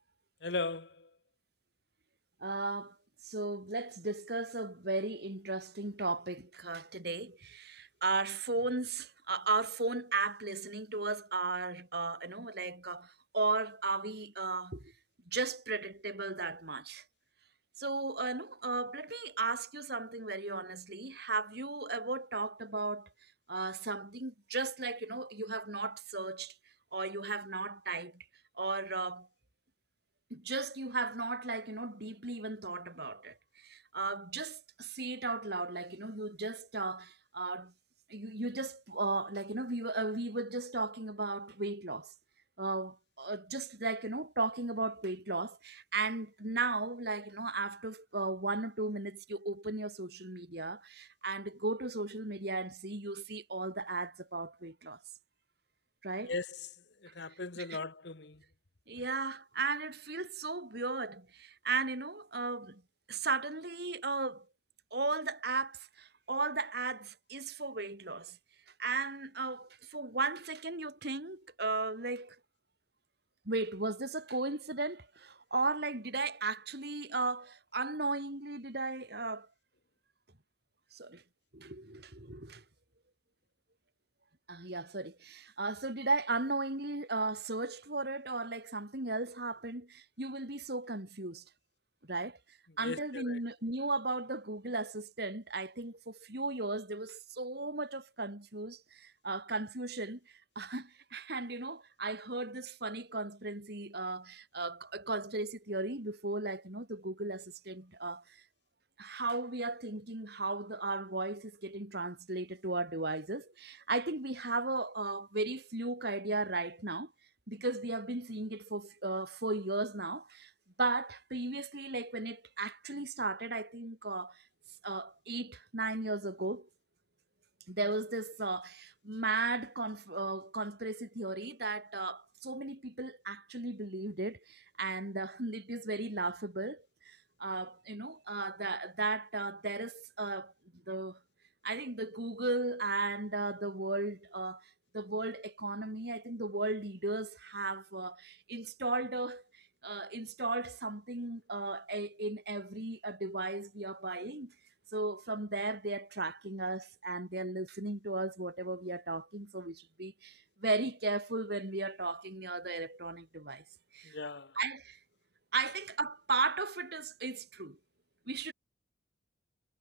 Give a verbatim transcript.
Hello. Uh, so let's discuss a very interesting topic uh, today. Our phones, uh, our phone app listening to us are, uh, you know, like, uh, or are we uh, just predictable that much? So, uh, no, uh, let me ask you something very honestly. Have you ever talked about uh, something just like, you know, you have not searched or you have not typed or uh, just you have not like you know deeply even thought about it, uh, just say it out loud, like you know you just uh, uh, you, you just uh, like you know we were uh, we were just talking about weight loss, uh, uh, just like you know talking about weight loss, and now like you know after uh, one or two minutes you open your social media and go to social media and see you see all the ads about weight loss, right? Yes, it happens a lot to me. Yeah, and it feels so weird. And you know, um, suddenly uh, all the apps, all the ads is for weight loss. And uh, for one second, you think, uh, like, wait, was this a coincidence? Or like, did I actually, uh, unknowingly, did I, uh, sorry. Uh, yeah, sorry. Uh, so did I unknowingly uh, searched for it or like something else happened? You will be so confused, right? Yes, Until we you're right. kn- knew about the Google Assistant, I think for few years there was so much of confused uh, confusion. And you know, I heard this funny conspiracy uh, uh, c- conspiracy theory before, like you know, the Google Assistant. Uh, how we are thinking, how the our voice is getting translated to our devices. I think we have a, a very fluke idea right now because we have been seeing it for uh, for years now. But previously, like when it actually started, I think uh, s- uh, eight nine years ago, there was this uh, mad conf- uh, conspiracy theory that uh, so many people actually believed it, and uh, it is very laughable. Uh, you know uh, that that uh, there is uh, the I think the Google and uh, the world uh, the world economy. I think the world leaders have uh, installed a uh, installed something uh, a- in every uh, device we are buying. So from there they are tracking us and they are listening to us whatever we are talking, so we should be very careful when we are talking near the electronic device. Yeah. I I think a part of it is is true. We should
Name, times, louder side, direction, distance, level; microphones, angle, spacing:
voice 1, 0.4-1.1 56.2-56.7 57.0-58.4 92.8-93.4 164.0-164.6, left 3 dB, 60° left, 1.3 m, -38 dB
voice 2, 2.4-3.0 3.2-14.8 15.3-17.0 17.8-23.1 23.5-26.5 26.9-28.2 28.6-29.3 30.3-37.7 38.1-42.1 42.6-55.0 56.0-56.3 57.6-57.8 58.9-62.8 63.1-64.5 64.9-68.4 68.8-72.4 73.4-79.5 80.9-81.2 81.5-82.6 84.5-91.4 92.0-92.4 92.8-100.2 100.5-108.2 109.0-117.1 117.5-120.5 120.8-124.4 124.8-126.7 127.7-141.2 141.6-149.4 149.8-154.5 154.9-163.6 163.9-164.2 164.6-165.0 165.5-167.8 168.3-168.5, right 3 dB, 55° right, 3.1 m, -36 dB
head